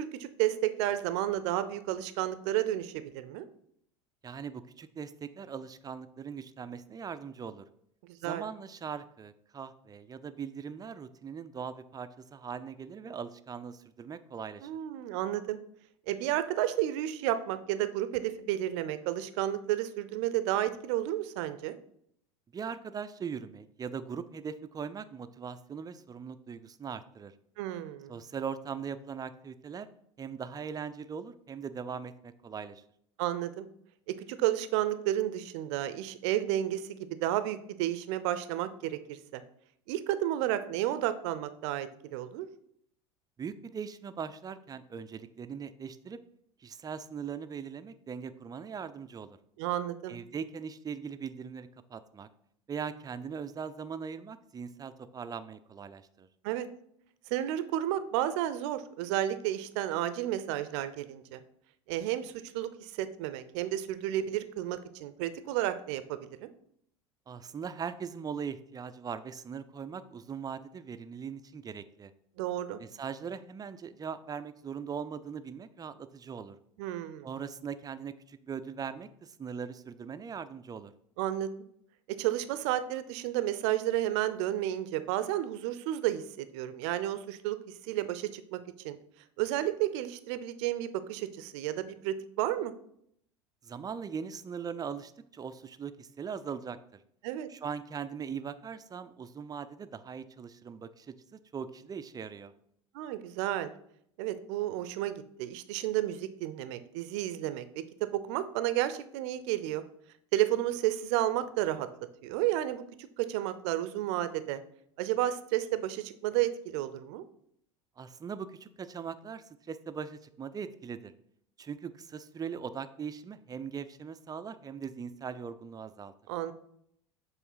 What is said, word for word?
Küçük destekler zamanla daha büyük alışkanlıklara dönüşebilir mi? Yani bu küçük destekler alışkanlıkların güçlenmesine yardımcı olur. Güzel. Zamanla şarkı, kahve ya da bildirimler rutininin doğal bir parçası haline gelir ve alışkanlığı sürdürmek kolaylaşır. Hımm, anladım. E, bir arkadaşla yürüyüş yapmak ya da grup hedefi belirlemek alışkanlıkları sürdürmede daha etkili olur mu sence? Bir arkadaşla yürümek ya da grup hedefi koymak motivasyonu ve sorumluluk duygusunu arttırır. Hımm, Sosyal ortamda yapılan aktiviteler hem daha eğlenceli olur hem de devam etmek kolaylaşır. anladım. E, küçük alışkanlıkların dışında iş, ev dengesi gibi daha büyük bir değişime başlamak gerekirse ilk adım olarak neye odaklanmak daha etkili olur? Büyük bir değişime başlarken önceliklerini netleştirip kişisel sınırlarını belirlemek denge kurmana yardımcı olur. Anladım. Evdeyken işle ilgili bildirimleri kapatmak veya kendine özel zaman ayırmak zihinsel toparlanmayı kolaylaştırır. Evet. Sınırları korumak bazen zor, özellikle işten acil mesajlar gelince. E, hem suçluluk hissetmemek hem de sürdürülebilir kılmak için pratik olarak ne yapabilirim? Aslında herkesin molaya ihtiyacı var ve sınır koymak uzun vadede verimliliğin için gerekli. Doğru. Mesajlara hemen ce- cevap vermek zorunda olmadığını bilmek rahatlatıcı olur. Hımm, Sonrasında kendine küçük bir ödül vermek de sınırları sürdürmene yardımcı olur. anladım. E, çalışma saatleri dışında mesajlara hemen dönmeyince bazen huzursuz da hissediyorum. Yani o suçluluk hissiyle başa çıkmak için özellikle geliştirebileceğim bir bakış açısı ya da bir pratik var mı? Zamanla yeni sınırlarına alıştıkça o suçluluk hisleri azalacaktır. Evet. Şu an kendime iyi bakarsam uzun vadede daha iyi çalışırım bakış açısı çoğu kişide işe yarıyor. Ha, güzel. Evet, bu hoşuma gitti. İş dışında müzik dinlemek, dizi izlemek ve kitap okumak bana gerçekten iyi geliyor. Telefonumu sessize almak da rahatlatıyor. Yani bu küçük kaçamaklar uzun vadede acaba stresle başa çıkmada etkili olur mu? Aslında bu küçük kaçamaklar stresle başa çıkmada etkilidir. Çünkü kısa süreli odak değişimi hem gevşeme sağlar hem de zihinsel yorgunluğu azaltır. An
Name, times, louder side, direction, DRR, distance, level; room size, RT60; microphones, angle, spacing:
voice 1, 0.0-3.5 8.1-8.4 14.6-15.6 16.1-21.8 27.6-28.1 33.2-33.7 34.3-39.4 39.9-42.5 49.6-50.2 56.4-56.7 57.3-61.4 61.9-66.5 72.4-72.8 76.8-77.3 81.2-81.5 82.1-89.0 89.4-92.7 97.2-97.5 102.9-103.7 104.2-109.8 110.3-111.9 112.2-112.8 113.2-114.6 115.0-117.2 126.3-126.5, right 13 dB, 65° right, 12 dB, 0.6 m, -32 dB
voice 2, 4.2-7.6 8.2-14.7 22.5-27.3 28.1-29.9 30.2-32.8 43.4-46.2 46.6-49.4 50.1-52.3 52.7-56.3 67.3-72.1 72.8-76.6 77.2-80.9 93.6-97.0 97.5-101.1 101.3-102.5 118.0-121.1 121.6-126.1, right 6 dB, 25° right, 12 dB, 0.5 m, -40 dB
7.5 x 3.2 x 5.6 m, 0.70 s
hypercardioid pair, 75°, 16 cm